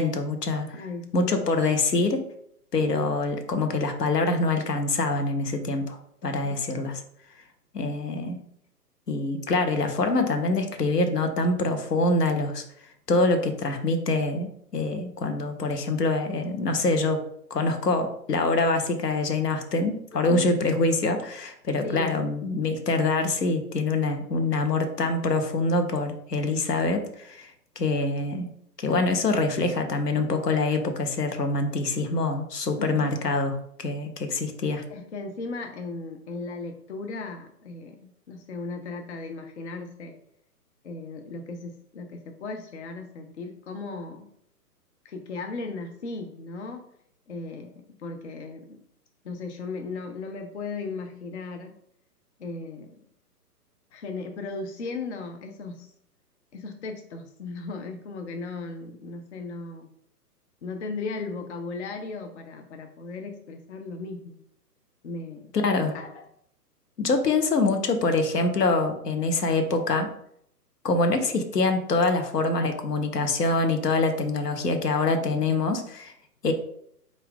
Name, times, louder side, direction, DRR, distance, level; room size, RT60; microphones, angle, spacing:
voice 1, 0.0-0.7 1.1-2.2 2.7-7.0 7.7-8.4 9.1-12.6 13.1-17.2 17.5-27.5 27.8-28.5 28.8-34.9 65.5-65.9 67.0-70.1 70.8-76.1 76.4-76.5, left 3 dB, 75° left, 6 dB, 0.9 m, -25 dB
voice 2, 0.7-1.4 6.4-6.6 20.1-20.5 21.8-22.2 32.8-33.2 34.9-40.2 40.8-44.3 45.0-46.9 47.3-48.8 49.2-51.8 52.4-52.9 53.9-55.9 56.5-59.9 60.6-64.4 65.0-65.5 65.9-66.2, left 3 dB, 50° left, 5 dB, 0.4 m, -36 dB
3.9 x 2.5 x 3.7 m, 0.70 s
figure-of-eight pair, 130°, 48 cm